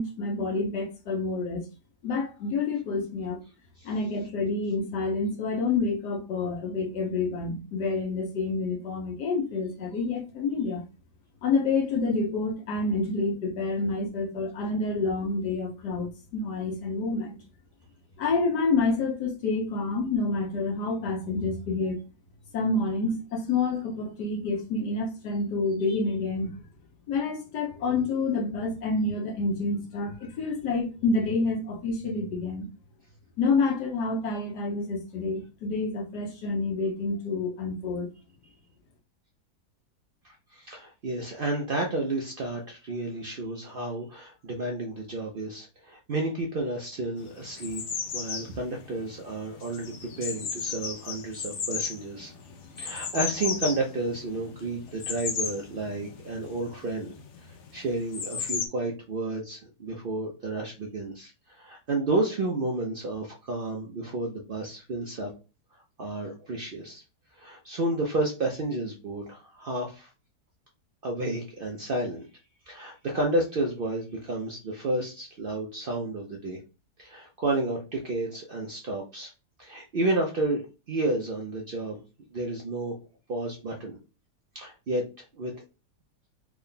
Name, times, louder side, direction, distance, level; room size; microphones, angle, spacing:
voice 1, 0.0-1.6 2.0-3.4 3.8-10.8 11.4-17.4 18.2-22.0 22.5-26.7 27.1-32.7 33.4-38.1, left 3 dB, 85° left, 1.5 m, -28 dB
voice 2, 40.2-47.8 48.1-52.3 52.8-65.3 66.0-67.0 67.4-70.1 71.0-72.2 72.7-76.6 77.0-79.3 79.6-80.6 80.9-82.0 82.3-82.9 83.3-84.0 84.5-85.0 85.4-85.6, right 2 dB, 80° right, 0.4 m, -31 dB
sound 1, 47.2-58.7, left 6 dB, 60° left, 0.8 m, -35 dB
3.5 x 2.2 x 3.8 m
omnidirectional pair, 1.7 m